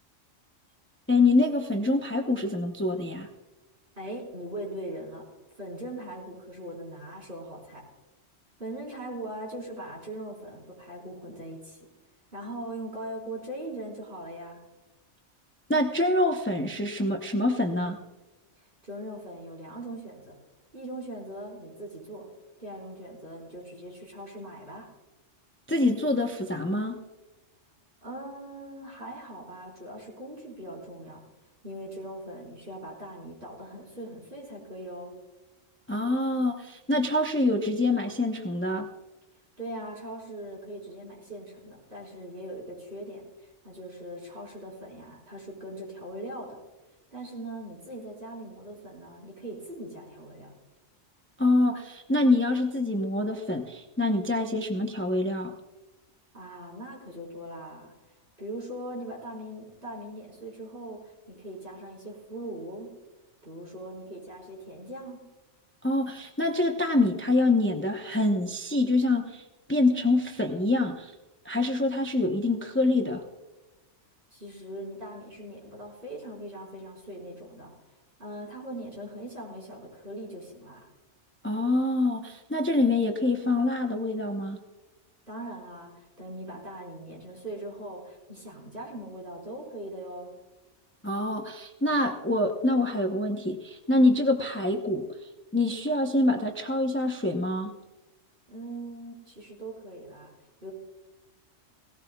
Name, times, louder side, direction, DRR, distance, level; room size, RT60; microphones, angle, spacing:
voice 1, 1.1-3.3 15.7-18.0 25.7-27.0 35.9-38.9 51.4-55.5 65.8-71.1 71.4-73.2 81.4-84.6 91.0-95.1 95.5-97.7, left 2 dB, 10° left, 2 dB, 0.7 m, -25 dB
voice 2, 4.0-5.3 5.6-7.9 8.6-11.8 12.3-14.6 18.6-20.4 20.7-22.3 22.6-24.9 28.0-31.2 31.6-35.1 39.6-46.6 47.1-50.5 56.3-57.9 58.4-63.0 63.4-65.3 74.3-77.8 78.2-80.9 85.3-90.3 98.5-100.7, right 1 dB, 45° right, -3 dB, 4.5 m, -40 dB
18.0 x 17.5 x 2.3 m, 1.1 s
omnidirectional pair, 1.3 m